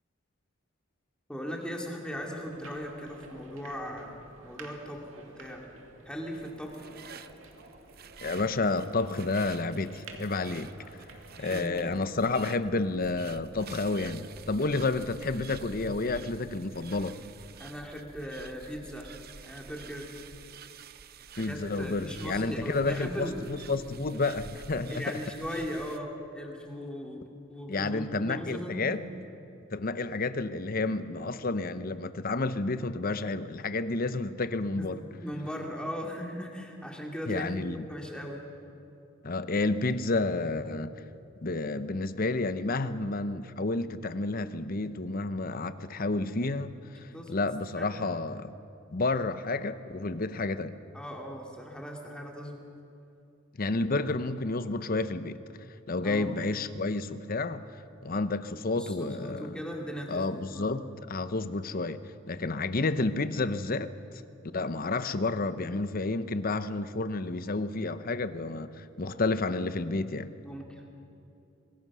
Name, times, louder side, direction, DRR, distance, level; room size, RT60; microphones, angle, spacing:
voice 1, 1.3-5.7 6.0-6.8 11.4-12.0 17.6-19.1 19.4-20.1 21.3-23.6 24.9-29.0 34.8-34.9 35.2-38.4 47.1-47.4 47.7-47.9 50.9-52.6 56.0-56.3 58.7-60.8 70.4-70.9, equal, 5° left, 0 dB, 2.8 m, -38 dB
sound 1, 2.1-11.5, right 3 dB, 80° right, 2.5 m, -51 dB
sound 2, 6.3-26.0, right 6 dB, 50° right, 0.7 m, -49 dB
voice 2, 8.2-10.7 11.4-17.2 21.4-25.1 27.7-29.0 29.7-35.0 37.3-37.8 39.2-40.9 41.4-48.5 48.9-50.8 53.6-55.4 55.9-57.6 58.0-59.6 60.1-62.0 62.3-63.9 64.5-70.3, left 3 dB, 45° left, 12 dB, 0.8 m, -30 dB
24.5 x 20.5 x 6.3 m, 2.7 s
head